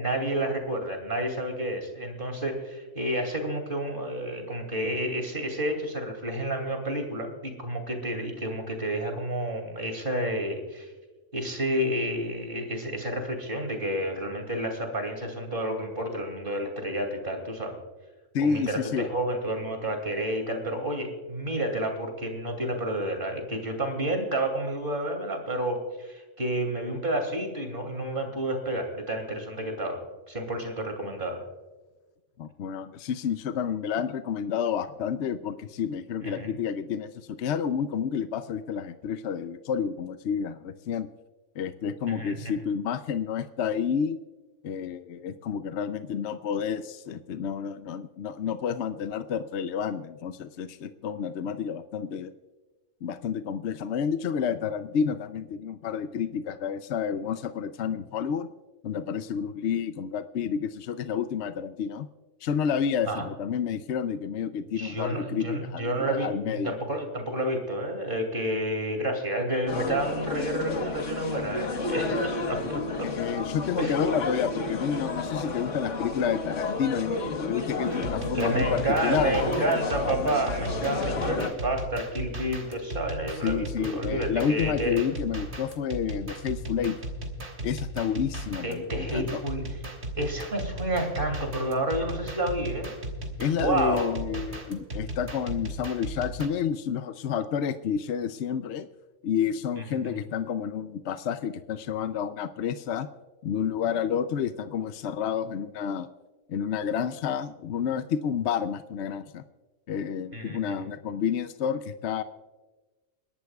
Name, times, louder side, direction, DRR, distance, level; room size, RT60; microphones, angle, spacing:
voice 1, 0.0-10.9 11.3-17.8 18.4-31.4 36.2-36.6 42.1-42.5 63.1-63.2 64.8-73.1 73.8-74.0 78.3-85.1 88.6-89.8 90.2-92.9 93.6-94.1 99.8-100.1 110.3-110.8, right 1 dB, 45° right, 4 dB, 2.8 m, -30 dB
voice 2, 18.3-19.1 32.4-41.1 41.6-44.2 44.6-52.3 53.0-58.5 58.8-62.1 62.4-66.7 73.0-79.6 83.4-87.0 87.6-89.4 93.4-98.9 99.2-103.1 103.4-106.1 106.5-109.4 109.9-112.2, left 7 dB, 70° left, 10 dB, 0.9 m, -30 dB
sound 1, 69.7-81.5, left 3 dB, 90° left, 1.6 m, -31 dB
sound 2, 77.9-96.5, right 1 dB, 65° right, 2.1 m, -36 dB
29.5 x 11.5 x 2.3 m, 1.2 s
omnidirectional pair, 1.2 m